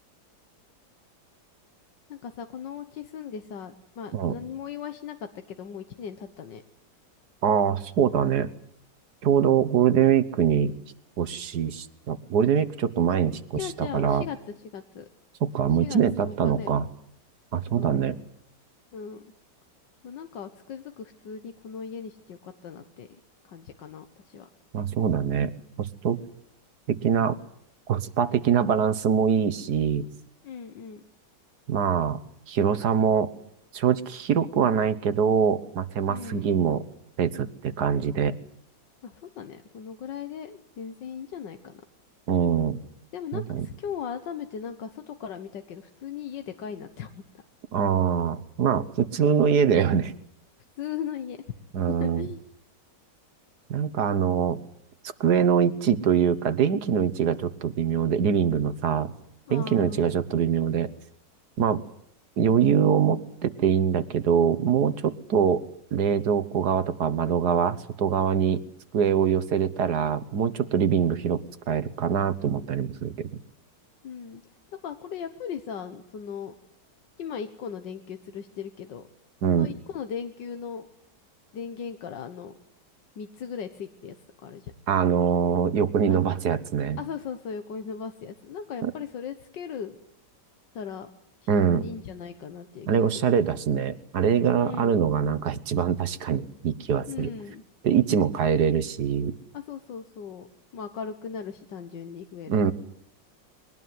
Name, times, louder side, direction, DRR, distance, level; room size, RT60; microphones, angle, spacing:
voice 1, 2.1-6.6 13.6-15.1 15.8-16.7 17.5-17.9 18.9-19.2 20.0-23.1 23.4-24.5 30.4-31.0 36.1-36.5 39.0-41.8 43.1-47.1 50.8-51.4 51.9-52.4 59.5-60.1 74.0-74.4 74.8-76.5 77.2-79.0 79.5-80.9 81.5-82.5 83.2-84.2 84.4-84.7 86.1-86.4 87.0-90.0 90.8-91.1 91.5-93.1 94.6-95.0 97.1-97.6 99.5-100.5 100.7-102.7, left 7 dB, 85° left, 8 dB, 1.9 m, -38 dB
voice 2, 7.4-8.5 9.2-10.7 11.2-14.2 15.4-16.8 17.5-18.2 24.7-25.5 25.8-26.2 26.9-27.4 27.9-30.1 31.7-32.2 32.5-33.3 33.7-36.8 37.2-38.3 42.3-42.8 43.3-43.7 47.7-50.1 51.7-52.3 53.7-54.6 55.2-59.1 59.5-60.9 61.6-61.8 62.4-65.6 65.9-68.6 68.9-71.4 71.7-73.3 79.4-79.7 84.9-87.0 88.8-88.9 91.5-91.8 92.9-97.3 97.8-99.3 102.5-102.7, right 7 dB, 65° right, 13 dB, 1.6 m, -23 dB
22.5 x 18.5 x 9.4 m, 0.70 s
omnidirectional pair, 1.9 m